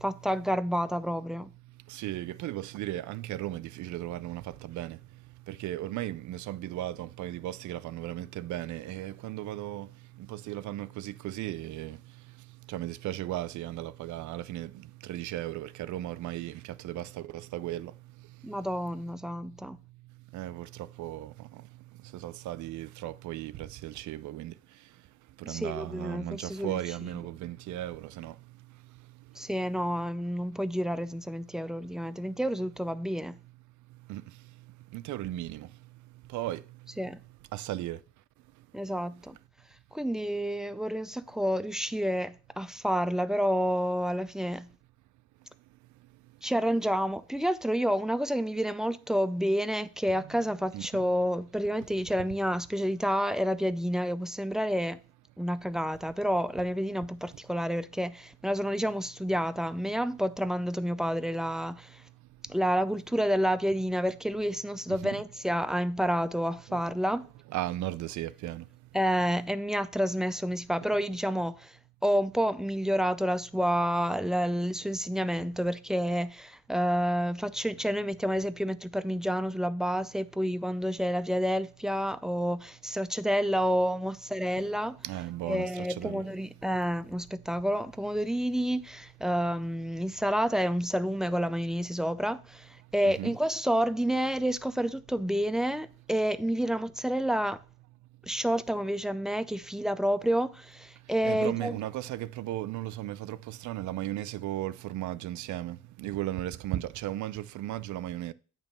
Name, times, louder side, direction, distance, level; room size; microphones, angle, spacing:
voice 1, 0.0-1.5 18.4-19.8 25.4-26.8 29.4-33.4 37.0-37.2 38.7-39.4 39.9-44.7 46.4-55.0 55.4-62.0 62.5-67.3 68.9-71.8 72.0-85.0 85.5-97.6 98.3-101.8, equal, ahead, 0.4 m, -29 dB
voice 2, 1.9-5.0 5.5-9.9 10.3-12.0 12.7-14.7 15.1-16.5 16.8-17.3 17.5-17.9 20.3-20.7 21.0-21.3 22.2-24.5 25.5-28.3 34.1-34.2 34.9-35.7 36.3-36.6 37.5-38.0 50.7-51.0 65.1-65.2 67.5-68.6 85.0-86.2 93.0-93.4 101.2-108.3, right 14 dB, 75° right, 0.5 m, -36 dB
8.9 x 3.0 x 5.2 m
cardioid pair, 90°, 30 cm